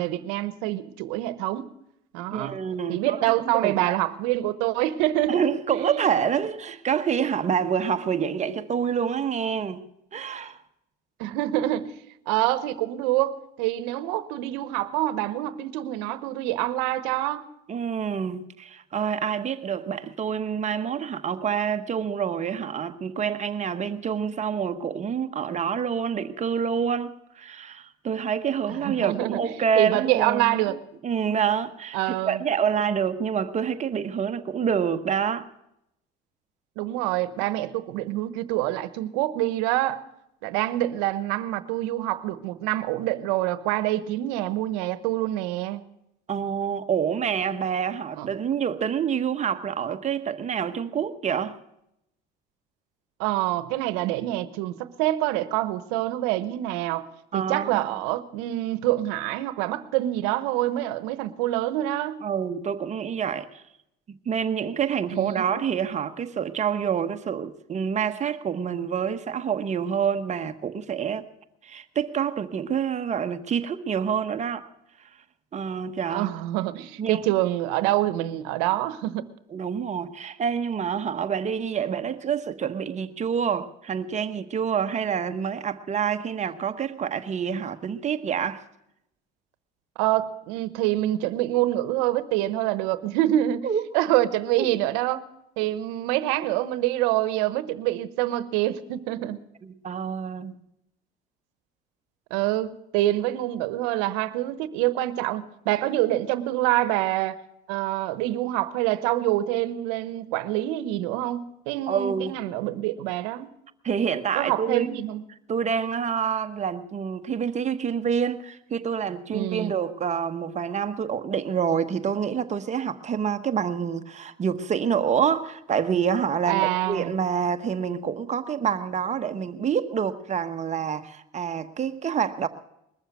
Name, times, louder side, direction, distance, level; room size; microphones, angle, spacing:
voice 1, 0.0-1.7 2.1-2.6 2.9-5.4 5.7-6.0 11.2-11.9 12.3-17.4 28.7-30.8 31.9-32.4 36.8-40.0 40.4-45.8 48.2-48.3 53.2-57.1 57.3-62.2 65.1-65.5 76.1-79.2 90.0-93.7 93.9-95.2 95.6-99.4 102.3-107.4 107.7-113.5 114.3-115.2 119.3-119.7 126.5-127.1, right 15 dB, 85° right, 1.0 m, -26 dB
voice 2, 2.3-4.0 5.3-9.8 10.1-10.6 17.7-30.6 31.0-35.5 46.3-51.6 57.3-57.9 62.2-63.6 64.3-71.3 71.6-74.7 75.5-76.3 77.0-77.2 79.5-88.6 93.6-93.8 94.6-94.7 99.6-100.6 111.9-112.4 113.8-115.0 115.5-132.5, right 7 dB, 35° right, 1.1 m, -27 dB
21.0 x 7.2 x 8.0 m
supercardioid pair, 95°, 20 cm